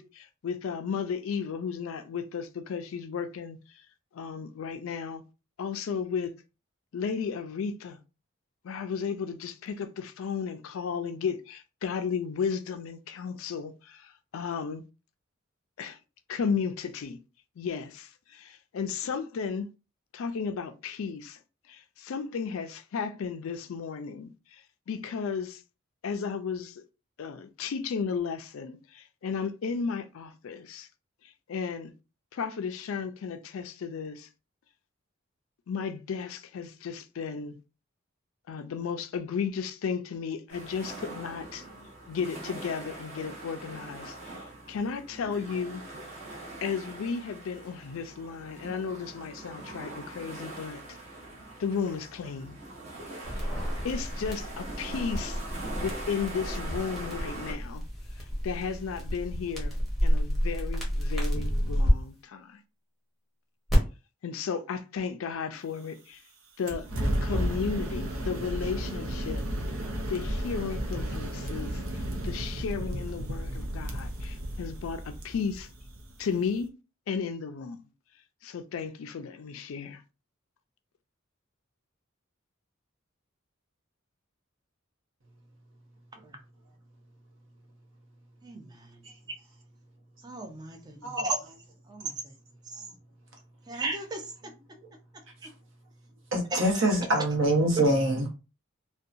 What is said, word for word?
with uh, Mother Eva, who's not with us because she's working um, right now. Also with Lady Aretha, where I was able to just pick up the phone and call and get godly wisdom and counsel. Um, community, yes. And something, talking about peace, something has happened this morning, because as I was uh, teaching the lesson, and I'm in my office, and Prophetess Sherm can attest to this, my desk has just been uh, the most egregious thing to me. I just could not get it together and get it organized. Can I tell you, as we have been on this line, and I know this might sound trite and crazy, but the room is clean. It's just a peace within this room right now that has not been here in a very, very long time. And so I thank God for it. The community, the relationship, the hearing the voices, the sharing in the Word of God has brought a peace to me and in the room. So thank you for letting me share. Amen. Oh my goodness. Oh, oh my goodness. Candace? This is amazing.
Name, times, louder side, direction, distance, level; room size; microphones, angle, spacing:
voice 1, 0.0-3.6 4.1-5.2 5.6-6.3 6.9-8.0 8.6-14.9 15.8-16.0 16.3-17.2 17.6-19.7 20.1-21.4 21.7-25.6 26.0-26.8 27.2-30.9 31.5-31.9 32.3-34.3 35.7-37.6 38.5-41.6 42.1-45.8 46.6-50.8 51.6-52.6 53.4-53.5 53.8-55.4 55.8-57.8 58.4-59.8 60.0-62.6 64.2-66.2 66.6-66.9 67.2-69.4 70.1-75.7 76.2-76.7 77.1-77.8 78.4-80.0, left 6 dB, 75° left, 0.4 m, -34 dB
sound 1, 40.5-57.5, right 2 dB, 35° right, 0.8 m, -43 dB
sound 2, 53.2-61.9 63.7-63.8, equal, ahead, 0.8 m, -30 dB
sound 3, 66.7-76.7, right 1 dB, 85° right, 0.6 m, -33 dB
voice 2, 88.4-89.0 90.2-91.4 91.9-92.3 92.7-92.8 93.7-94.5 95.4-95.5 96.5-96.6, right 2 dB, 20° right, 0.4 m, -35 dB
voice 3, 96.3-98.3, right 1 dB, 65° right, 0.9 m, -25 dB
2.7 x 2.2 x 2.4 m
head